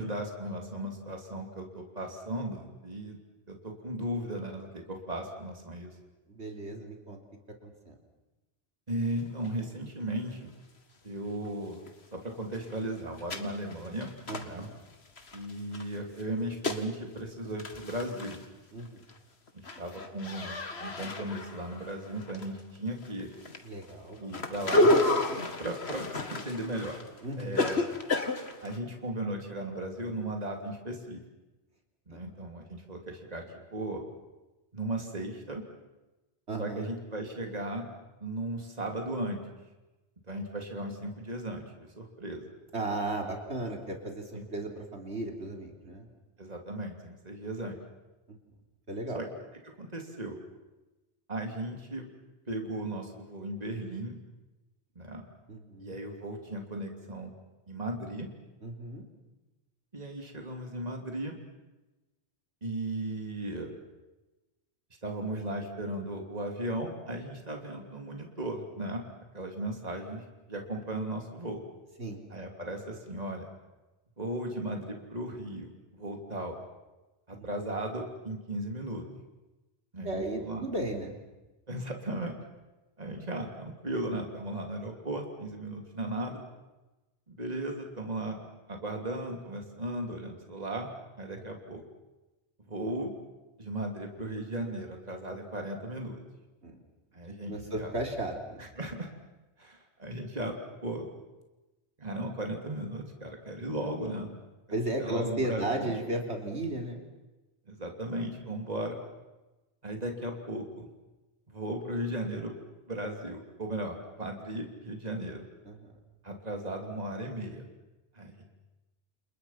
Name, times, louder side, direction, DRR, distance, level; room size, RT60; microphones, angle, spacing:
voice 1, 0.0-3.2 3.5-5.9 8.9-10.5 11.0-11.8 12.1-14.1 14.4-14.7 15.3-18.4 19.5-23.3 24.2-25.0 25.6-27.0 27.4-27.8 28.6-31.2 32.1-33.4 33.7-34.0 34.7-35.6 36.6-37.9 38.2-39.4 40.3-42.4 44.3-44.5 46.4-47.8 49.1-49.3 49.6-50.4 51.3-52.1 52.5-54.2 54.9-55.2 55.8-57.3 57.7-58.3 59.9-61.3 62.6-63.7 65.0-69.0 69.3-71.6 72.3-73.5 74.2-76.6 77.3-79.1 79.9-80.7 81.7-82.3 83.0-86.4 87.3-90.9 91.2-91.8 92.7-93.1 93.6-96.2 97.1-97.9 98.6-99.1 99.6-100.5 100.8-101.1 102.0-104.3 105.0-106.0 107.7-109.0 109.8-110.9 111.5-112.5 112.9-115.4 116.2-117.6 118.1-118.4, right 1 dB, 35° right, 2 dB, 3.2 m, -36 dB
voice 2, 6.3-7.2 7.6-7.9 14.3-14.8 18.7-19.0 23.6-24.3 27.2-27.6 32.1-32.2 36.5-36.9 42.7-46.1 48.3-48.4 48.9-49.2 55.5-56.0 58.6-59.0 72.0-72.2 77.3-77.5 80.0-81.1 96.6-96.8 97.5-98.6 104.7-107.0 115.6-116.0, right 1 dB, 70° right, 2 dB, 3.6 m, -35 dB
sound 1, 9.4-9.5 10.0-10.1 11.4-11.5 11.9-12.0 12.3-15.8 16.2-16.9 17.2-17.3 17.4-18.4 18.8-19.2 19.5-22.8 23.0-28.8, left 2 dB, 65° left, 2.2 m, -31 dB
29.5 x 29.0 x 5.9 m, 1.1 s
omnidirectional pair, 1.2 m